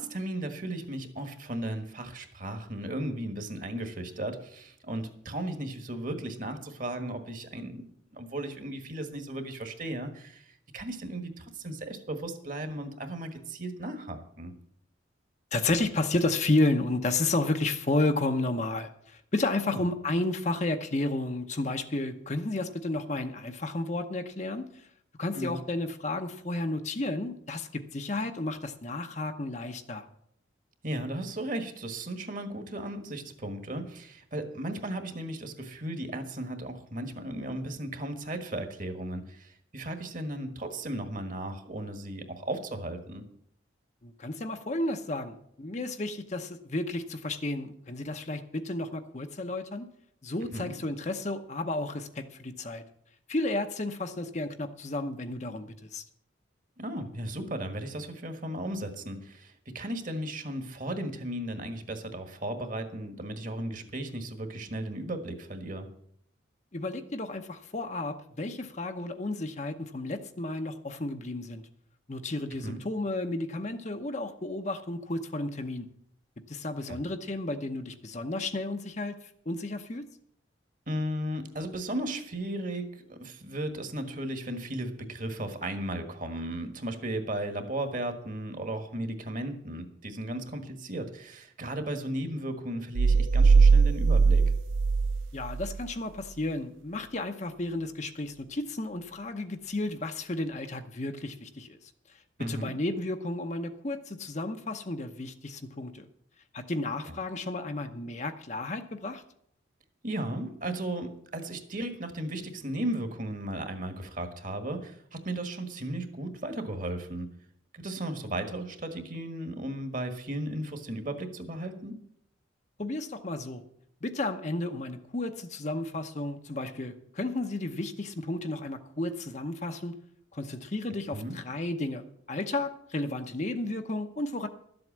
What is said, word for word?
Termin, da fühle ich mich oft von den Fachsprachen irgendwie ein bisschen eingeschüchtert und traue mich nicht so wirklich nachzufragen, ob ich ein obwohl ich irgendwie vieles nicht so wirklich verstehe. Wie kann ich denn irgendwie trotzdem selbstbewusst bleiben und einfach mal gezielt nachhaken? Tatsächlich passiert das vielen und das ist auch wirklich vollkommen normal. Bitte einfach um einfache Erklärungen. Zum Beispiel, könnten Sie das bitte nochmal in einfachen Worten erklären? Du kannst dir auch Mhm. deine Fragen vorher notieren. Das gibt Sicherheit und macht das Nachhaken leichter. Ja, da hast du recht. Das sind schon mal gute Ansichtspunkte. Weil manchmal habe ich nämlich das Gefühl, die Ärztin hat auch manchmal irgendwie auch ein bisschen kaum Zeit für Erklärungen. Wie frage ich denn dann trotzdem nochmal nach, ohne sie auch aufzuhalten? Du kannst ja mal Folgendes sagen. Mir ist wichtig, das wirklich zu verstehen. Können Sie das vielleicht bitte nochmal kurz erläutern? So zeigst du Mhm. Interesse, aber auch Respekt für die Zeit. Viele Ärztinnen fassen das gern knapp zusammen, wenn du darum bittest. Ah, ja, super, dann werde ich das auf jeden Fall mal umsetzen. Wie kann ich denn mich schon vor dem Termin denn eigentlich besser darauf vorbereiten, damit ich auch im Gespräch nicht so wirklich schnell den Überblick verliere? Überleg dir doch einfach vorab, welche Fragen oder Unsicherheiten vom letzten Mal noch offen geblieben sind. Notiere dir Mhm. Symptome, Medikamente oder auch Beobachtungen kurz vor dem Termin. Gibt es da Okay. besondere Themen, bei denen du dich besonders schnell unsicher, unsicher fühlst? Hm, also besonders schwierig wird es natürlich, wenn viele Begriffe auf einmal kommen. Zum Beispiel bei Laborwerten oder auch Medikamenten. Die sind ganz kompliziert. Gerade bei so Nebenwirkungen verliere ich echt ganz schön schnell den Überblick. Ja, das kann schon mal passieren. Mach dir einfach während des Gesprächs Notizen und frage gezielt, was für den Alltag wirklich wichtig ist. Bitte bei Mhm. Nebenwirkungen um eine kurze Zusammenfassung der wichtigsten Punkte. Hat dir Okay. Nachfragen schon mal einmal mehr Klarheit gebracht? Ja, also als ich direkt nach den wichtigsten Nebenwirkungen mal einmal gefragt habe, hat mir das schon ziemlich gut weitergeholfen. Gibt es noch so weitere Strategien, um bei vielen Infos den Überblick zu behalten? Probier's doch mal so. Bitte am Ende um eine kurze Zusammenfassung. Zum Beispiel, könnten Sie die wichtigsten Punkte noch einmal kurz zusammenfassen? Konzentriere dich auf Mhm. drei Dinge. Alltag, relevante Nebenwirkungen und woran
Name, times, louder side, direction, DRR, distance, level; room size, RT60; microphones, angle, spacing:
voice 1, 0.0-14.5 19.6-19.9 25.3-25.6 30.8-43.2 50.5-50.7 56.8-65.9 72.6-72.8 76.9-77.0 80.9-94.4 102.4-102.7 110.0-117.3 117.7-122.0 131.1-131.3, right 1 dB, 45° right, 7 dB, 1.5 m, -35 dB
voice 2, 15.5-24.6 25.2-30.1 44.0-49.9 50.2-52.8 53.3-56.0 66.7-71.6 72.1-75.9 76.5-80.0 95.3-101.8 102.5-106.0 106.5-109.2 122.8-123.6 124.0-130.0 130.3-134.5, left 2 dB, 35° left, 7 dB, 0.8 m, -32 dB
sound 1, 93.0-95.8, right 4 dB, 85° right, 0.5 m, -21 dB
12.5 x 7.9 x 7.4 m, 0.70 s
head